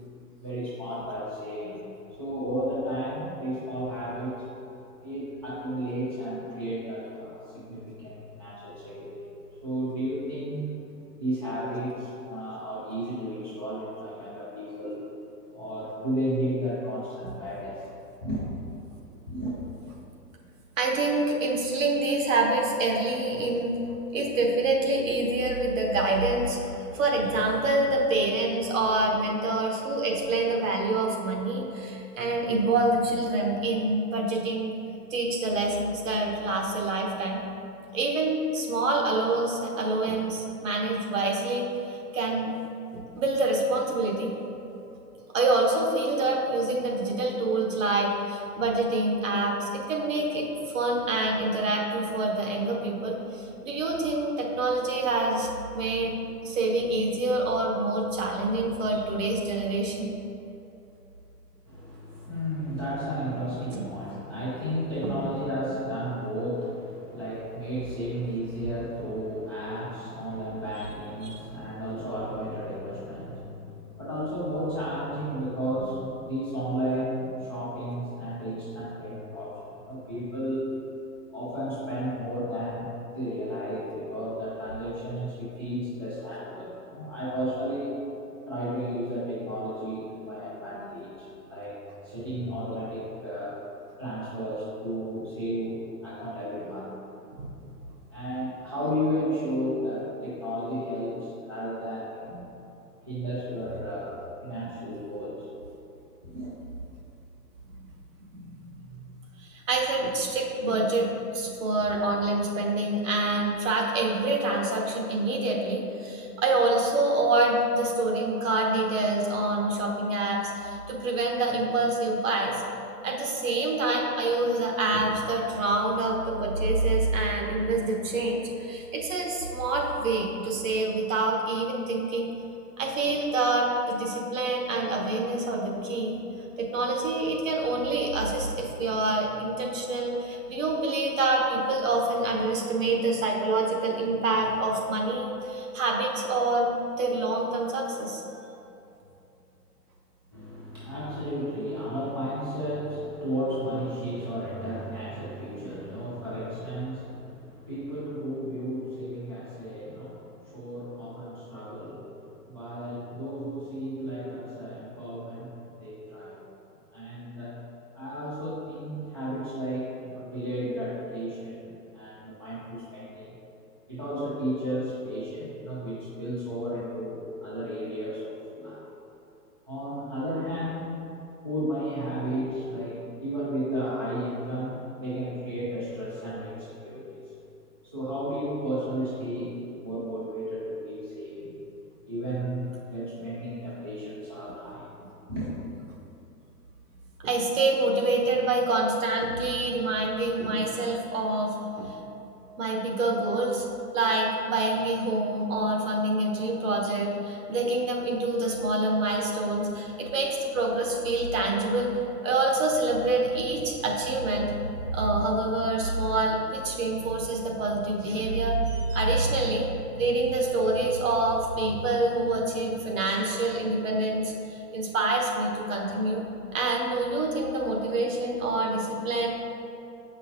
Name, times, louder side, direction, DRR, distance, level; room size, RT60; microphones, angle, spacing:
voice 1, 0.4-1.9 2.2-4.4 5.0-9.2 9.6-10.7 11.2-15.0 15.5-17.8 18.2-18.5 19.3-19.5 61.7-80.7 81.3-88.0 88.5-91.7 92.0-93.6 94.0-96.9 98.1-102.4 103.1-105.5 106.2-106.5 150.3-162.2 162.5-166.4 166.9-167.6 167.9-173.3 173.9-178.9 179.6-180.9 181.4-187.2 187.9-189.5 189.8-191.6 192.1-194.9 195.3-195.5, equal, 20° right, -11 dB, 0.3 m, -33 dB
voice 2, 20.8-23.8 24.1-34.8 35.1-37.4 37.9-42.5 43.2-44.3 45.3-50.5 50.7-56.2 56.4-60.1 63.7-63.8 65.0-65.1 71.2-71.4 97.4-97.5 107.8-107.9 108.2-109.0 109.4-122.6 123.0-132.3 132.8-136.2 136.6-148.4 197.2-201.9 202.6-203.6 203.9-211.9 212.2-214.5 214.9-226.2 226.5-229.3, right 2 dB, 50° right, 0 dB, 1.1 m, -26 dB
7.5 x 5.5 x 2.6 m, 2.8 s
hypercardioid pair, 130°, 50 cm